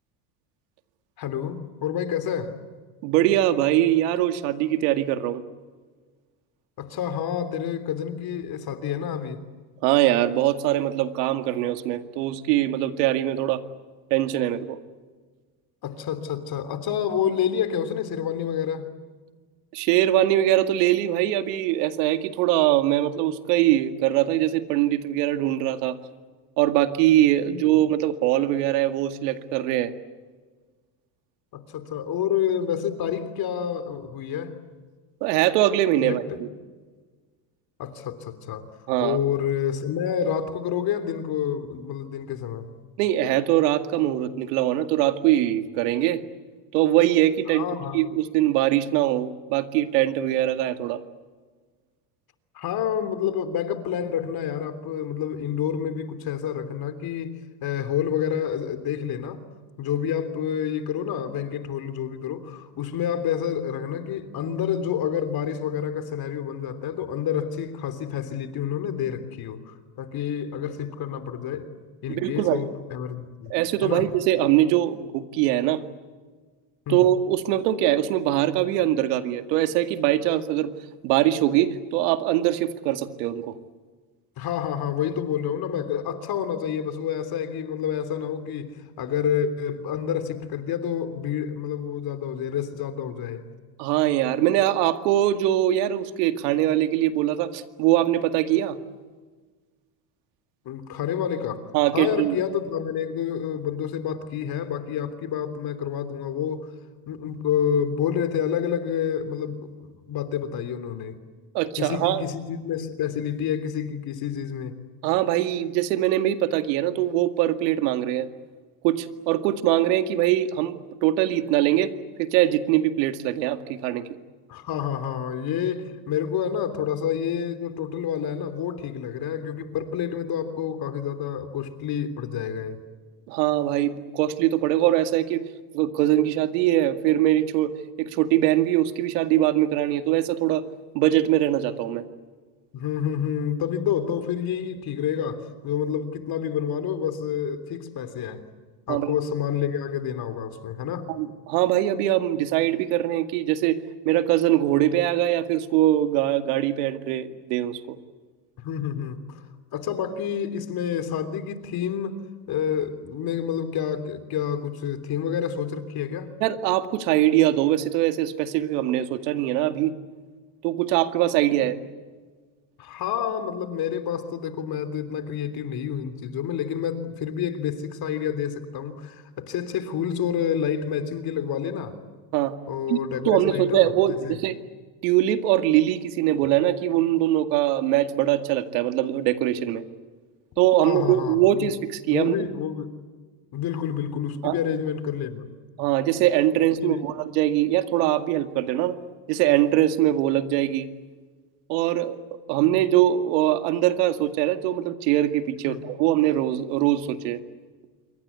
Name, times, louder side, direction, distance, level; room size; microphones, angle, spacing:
voice 1, 1.2-2.6 6.8-9.4 15.8-18.8 27.5-27.9 31.5-34.6 36.0-36.4 37.8-38.7 39.0-42.7 47.5-48.0 52.5-59.4 59.8-71.7 72.0-73.5 73.8-74.1 76.9-77.1 84.4-93.5 100.6-101.7 101.9-106.7 107.1-111.2 111.8-114.7 124.5-132.8 142.7-148.4 148.9-151.1 158.6-159.2 159.7-162.2 162.5-166.3 171.5-171.7 172.8-182.0 182.7-184.4 190.8-191.7 192.1-192.9 193.5-195.5 196.8-197.1 205.7-205.8, left 9 dB, 50° left, 3.4 m, -28 dB
voice 2, 3.0-5.4 9.8-13.6 14.1-14.8 19.7-26.0 26.6-29.9 35.2-36.5 38.9-39.2 43.0-46.2 46.7-47.6 47.9-51.0 72.1-72.7 73.5-75.8 76.9-80.7 81.0-83.5 93.8-98.8 101.7-102.4 111.5-112.3 115.0-118.3 118.8-120.7 121.0-121.9 122.2-124.1 133.3-135.4 135.7-140.6 140.9-142.0 148.9-149.1 151.1-153.8 154.1-158.0 166.4-169.9 170.6-171.8 182.3-182.5 182.9-184.6 185.0-189.8 190.6-192.5 194.4-194.6 195.8-199.0 199.3-200.9 201.7-202.2 202.5-207.4, right 13 dB, 80° right, 2.2 m, -22 dB
27.0 x 24.0 x 8.4 m
supercardioid pair, 110°, 48 cm